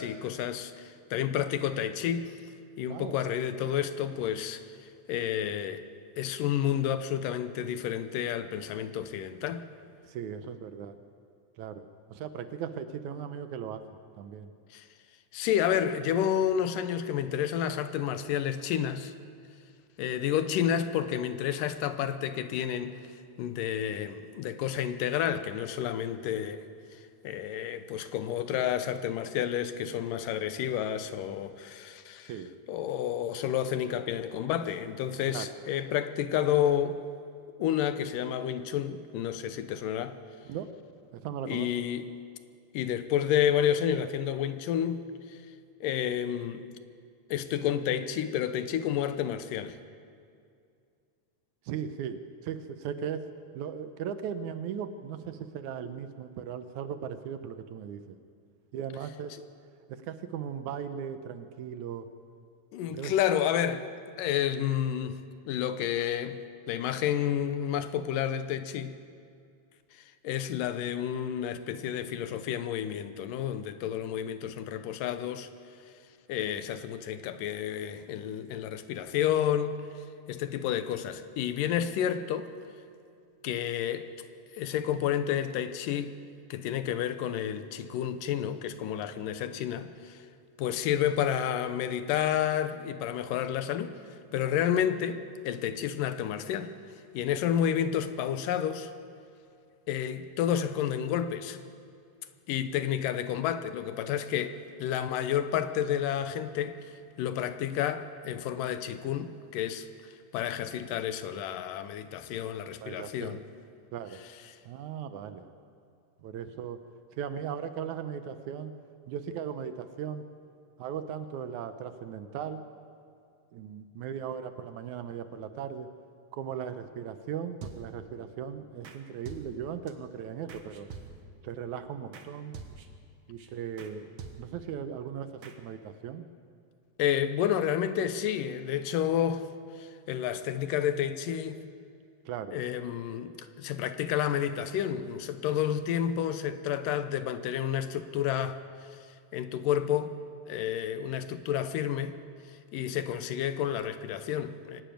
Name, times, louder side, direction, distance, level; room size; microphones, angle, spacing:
voice 1, 0.0-2.3 2.8-4.6 5.1-5.8 6.2-9.7 14.7-14.9 15.3-19.1 20.0-23.0 23.4-26.7 26.9-32.3 32.7-37.0 37.6-40.2 41.5-42.2 42.7-45.4 45.8-46.7 47.3-49.8 55.8-55.9 62.7-63.9 64.2-68.9 69.9-75.5 76.3-79.8 80.3-82.5 83.4-84.1 84.5-86.2 86.5-90.2 90.6-94.0 94.3-96.7 97.1-98.9 99.9-101.6 102.5-109.9 110.3-113.4 137.0-139.5 139.8-141.6 142.5-148.6 149.3-150.1 150.5-152.2 152.7-154.8, left 10 dB, 85° left, 2.5 m, -30 dB
voice 2, 10.1-11.0 11.6-11.8 12.1-13.8 14.2-14.5 32.2-32.5 35.3-35.5 40.5-40.7 41.1-41.7 51.7-53.2 53.5-58.2 58.7-59.3 59.9-62.1 62.9-63.1 112.8-113.4 113.9-114.2 114.7-115.5 116.2-116.8 117.2-118.7 119.1-120.2 120.8-122.6 123.5-125.9 126.3-130.9 131.4-132.6 133.3-134.1 134.4-136.3 142.3-142.6, right 8 dB, 75° right, 2.0 m, -37 dB
sound 1, 127.6-128.1 128.8-129.0 129.2-129.9 130.5-131.4 132.1-132.3 132.5-133.1 133.4-133.5 133.8-133.9 134.2-134.7 135.4-135.6, right 5 dB, 55° right, 1.8 m, -46 dB
24.0 x 12.0 x 9.1 m
omnidirectional pair, 3.8 m